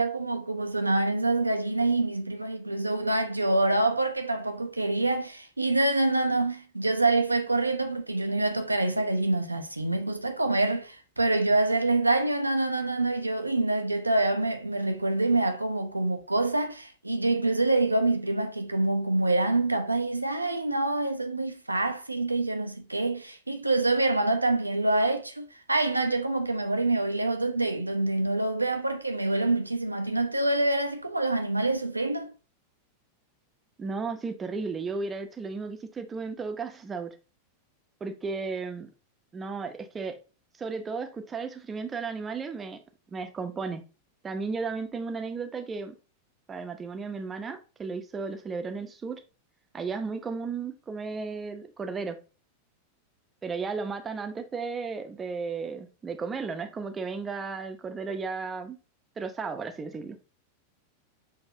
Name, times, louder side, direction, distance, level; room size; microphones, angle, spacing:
voice 1, 0.0-32.3, right 2 dB, 85° right, 0.6 m, -26 dB
voice 2, 33.8-37.1 38.0-38.9 39.3-40.2 40.6-42.8 43.1-43.8 44.2-45.9 46.5-49.2 49.7-52.2 53.4-58.8 59.2-60.2, right 4 dB, 20° right, 0.7 m, -34 dB
7.1 x 2.8 x 2.6 m
figure-of-eight pair, 90°, 0 cm